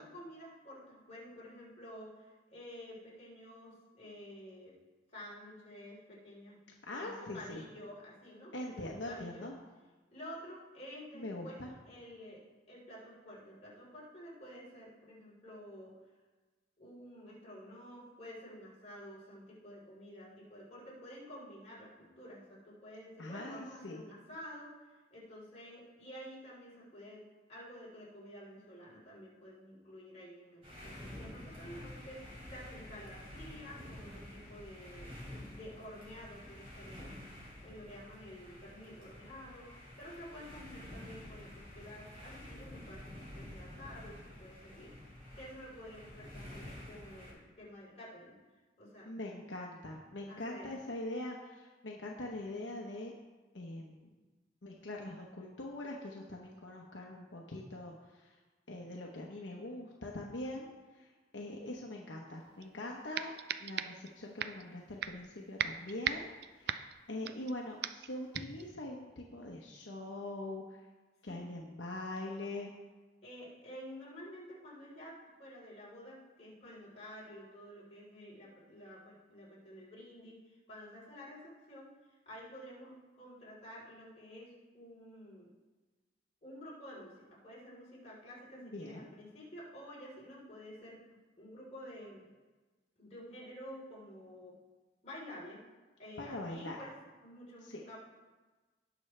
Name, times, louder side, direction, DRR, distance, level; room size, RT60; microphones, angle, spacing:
voice 1, 0.0-4.8 5.1-6.6 6.9-9.5 10.1-12.4 12.7-16.0 16.8-24.7 25.1-27.2 27.5-35.1 35.5-37.1 37.6-39.7 40.0-44.9 45.4-48.4 48.8-49.1 50.3-50.7 71.3-71.5 73.2-85.5 86.4-87.1 87.4-91.0 91.4-92.3 93.0-94.6 95.0-95.6 96.0-96.9 97.2-98.0, equal, 35° left, -6 dB, 3.8 m, -50 dB
voice 2, 6.9-7.6 8.5-9.5 11.1-11.7 23.2-24.0 49.1-53.1 53.5-54.1 54.6-58.4 58.7-63.3 63.6-70.8 71.2-72.7 88.6-89.1 96.2-96.8 97.6-97.8, left 1 dB, 75° left, -1 dB, 1.0 m, -43 dB
sound 1, 30.6-47.3, left 1 dB, 35° right, 3.4 m, -49 dB
sound 2, 62.6-62.7 63.1-64.1 64.4-64.6 65.0-65.3 65.6-67.5 67.8-68.1 68.3-68.6, right 9 dB, 60° right, 0.4 m, -37 dB
18.0 x 6.1 x 3.3 m, 1.3 s
head